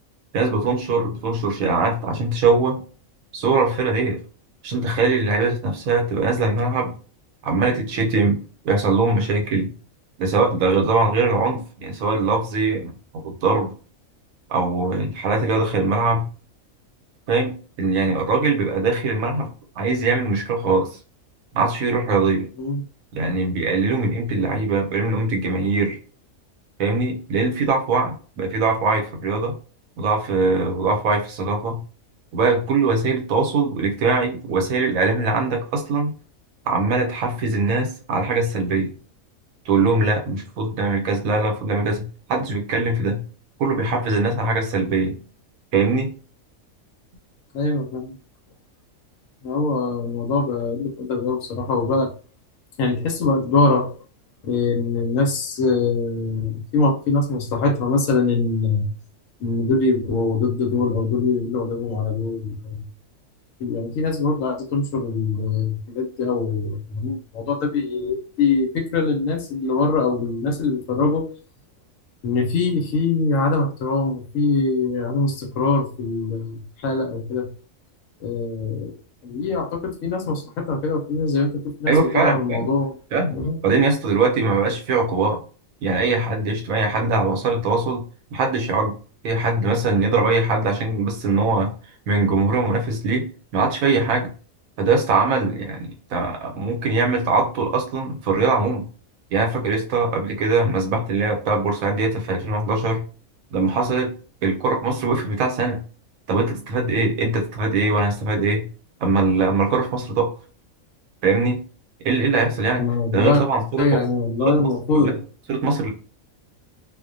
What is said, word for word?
في ناس بتنشر بتنشر شائعات عشان تشوه صور الفرقة دي، عشان تخلي اللعيبة ذات نفسها تبقى نازلة الملعب عمالة تتشتم، بيحصل لهم مشاكل. ده سواء ده غير- طبعا غير العنف، يعني سواء اللفظي أو الضرب أو الحالات اللي هو داخل الملعب. فاهم؟ إن يعني الراجل بيبقى داخل الملعب عايز يعمل مشكلة خالص، ما عادش فيه روح رياضية. يعني بيقللوا من قيمة اللعيبة، بيقللوا من قيمة الجماهير. فاهمني؟ لأن في ضعف وعي، بقى في ضعف وعي في الرياضة، وضعف وضعف وعي في الثقافة. وبقى كل وسائل التواصل الاجتماعي، وسائل الإعلام اللي عندك أصلا عمالة تحفز الناس على الحاجة السلبية، تقول لهم لا مش المفروض تعمل كذا، لا لا المفروض تعمل كذا. محدش بيتكلم في ده، كله بيحفز الناس على الحاجة السلبية. فاهمني؟ ايوه فاهم. هو الموضوع بقى له كده دور بصراحه، وبقى يعني تحس بقى تجاره. ان الناس آه، في م- في ناس مصلحتها مثلا ان إن دول يبقوا ضد دول، او دول يبقوا ضدهم على دول. يعني في ناس برضه عايزه تنشر الحاجات دي، او الموضوع ده بيدي فكره للناس اللي بره او الناس اللي بيتفرجوا ان في في عدم احترام، وفي عدم استقرار في الحاله او كده. آه، دي اعتقد في ناس مصلحتها كده، وفي ناس زي ما انت بتقول في ناس أيوه بتلعب فعلا فعلا الموضوع. فعلا. بعدين يا اسطى دلوقتي ما بقاش فيه عقوبات، يعني أي حد يشتم أي حد على وسائل التواصل محدش يعاقبه. أي حد مثلا يضرب أي حد عشان بس إن هو من جمهور منافس ليه، ما عادش فيه أي حاجة. فده يا اسطى عمل يعني تع- ممكن يعمل تعطل أصلا في الرياضة عموما. يعني أنا فاكر يا اسطى قبل كده مسبحة اللي هي بتاع بورسعيد ديت في ألفين وحداشر لما حصلت، الكورة في مصر وقفت بتاع سنة. طب أنت تستفاد إيه؟ أنت تستفاد إيه وأنا هستفاد إيه؟ أما ال- أما الكورة في مصر تقف. فاهمني؟ ايه اللي إيه اللي هيحصل يعني؟ ما ده غير ده طبعا صورة مصر، يعني والله صورة مصر المفروض. كلها، صورة مصر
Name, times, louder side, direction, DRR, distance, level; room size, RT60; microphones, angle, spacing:
voice 1, 0.3-2.8 3.3-4.2 4.6-6.9 7.4-9.7 10.2-13.7 14.5-16.3 17.3-19.5 19.8-20.9 21.5-22.5 23.1-26.0 26.8-29.5 30.0-31.8 32.3-36.1 36.7-38.9 39.7-43.2 43.6-45.2 45.7-46.1 81.9-82.7 83.1-83.4 83.6-85.4 85.8-88.0 88.3-88.9 89.2-91.7 92.1-93.3 93.5-94.3 94.8-98.9 99.3-103.0 103.5-104.1 104.4-105.8 106.3-108.7 109.0-110.3 111.2-111.6 112.0-112.8 113.1-114.0 114.4-114.5 114.9-115.1 115.5-115.9, right 3 dB, 80° right, 2 dB, 1.0 m, -21 dB
voice 2, 47.5-48.2 49.4-52.1 52.8-54.0 54.4-58.9 59.4-62.8 63.6-71.3 72.2-77.5 78.2-78.9 79.2-83.0 83.3-83.6 112.8-113.4 113.8-115.2, left 3 dB, 70° left, 3 dB, 0.9 m, -23 dB
2.4 x 2.1 x 2.5 m, 0.38 s
omnidirectional pair, 1.5 m